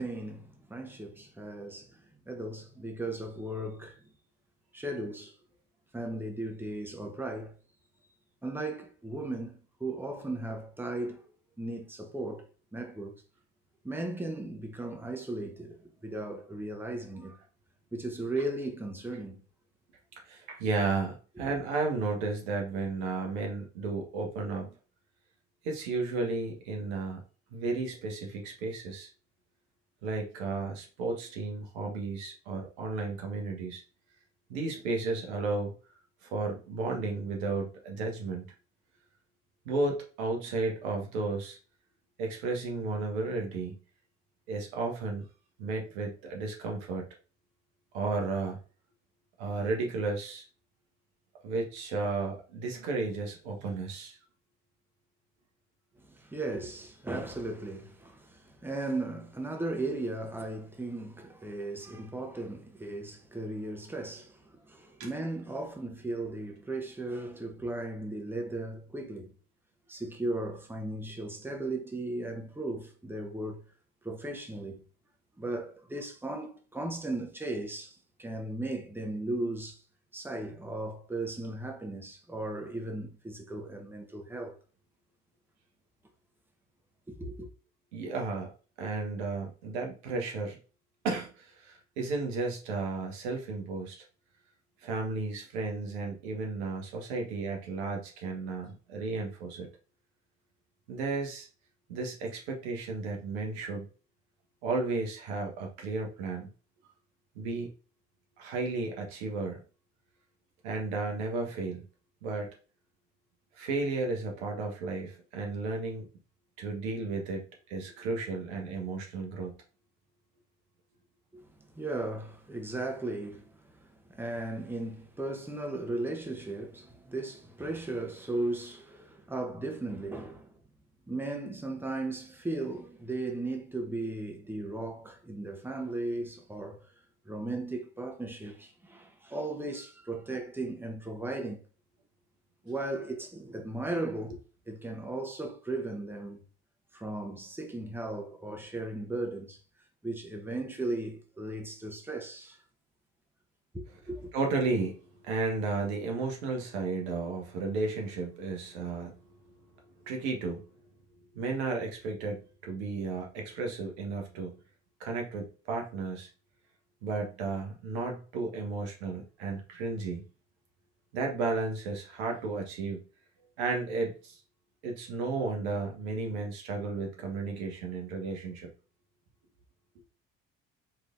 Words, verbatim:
maintain friendships as adults because of work schedules, family duties, or pride. Unlike women who often have tight knit support networks, men can become isolated without realizing it, which is really concerning. Yeah, and I've noticed that when uh, men do open up, it's usually in uh, very specific spaces like uh, sports team, hobbies, or online communities. These spaces allow for bonding without judgment, both outside of those expressing vulnerability is often met with discomfort or uh, uh, ridiculous, which uh, discourages openness. Yes, absolutely. And uh, another area I think is important is career stress. Men often feel the pressure to climb the ladder quickly, secure financial stability, and prove their worth professionally. But this con- constant chase can make them lose sight of personal happiness or even physical and mental health. Yeah, and uh, that pressure isn't just uh, self imposed. Families, friends, and even uh, society at large can uh, reinforce it. There's this expectation that men should always have a clear plan, be highly achiever, and uh, never fail. But failure is a part of life, and learning to deal with it is crucial and emotional growth. Yeah, exactly. And in personal relationships, this pressure shows up differently. Men sometimes feel they need to be the rock in their families or romantic partnerships, always protecting and providing. While it's admirable, it can also prevent them from seeking help or sharing burdens, which eventually leads to stress. Totally. And uh, the emotional side of relationship is uh, tricky too. Men are expected to be uh, expressive enough to connect with partners, but uh, not too emotional and cringy. That balance is hard to achieve, and it's it's no wonder many men struggle with communication in relationship.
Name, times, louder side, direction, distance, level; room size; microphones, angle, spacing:
voice 1, 0.0-4.1 4.7-5.3 5.9-7.5 8.4-11.2 11.6-12.5 12.7-13.2 13.8-17.4 17.9-19.4 56.0-69.3 69.9-73.6 74.0-74.8 75.4-79.8 80.1-84.6 87.1-87.5 121.3-121.5 121.7-130.5 131.1-136.9 137.2-141.6 142.6-144.4 144.7-146.4 146.9-149.6 150.0-152.6 153.7-154.3, right 2 dB, 5° right, 1.1 m, -36 dB
voice 2, 20.2-24.7 25.6-27.2 27.5-29.1 30.0-33.8 34.5-35.7 36.2-38.5 39.6-41.6 42.2-43.8 44.5-45.3 45.6-47.1 47.9-48.6 49.4-50.4 51.4-54.2 65.0-65.1 87.9-88.5 88.8-90.6 91.0-94.0 94.8-99.7 100.9-101.5 101.9-103.8 104.6-106.5 107.3-107.7 108.4-109.6 110.6-111.9 112.2-112.5 113.5-116.1 116.6-119.6 154.3-159.2 160.0-160.7 161.3-164.6 165.0-166.3 167.0-170.2 171.1-173.0 173.6-174.4 174.8-178.7, right 3 dB, 80° right, 1.2 m, -33 dB
4.5 x 3.3 x 2.5 m
hypercardioid pair, 60°, 32 cm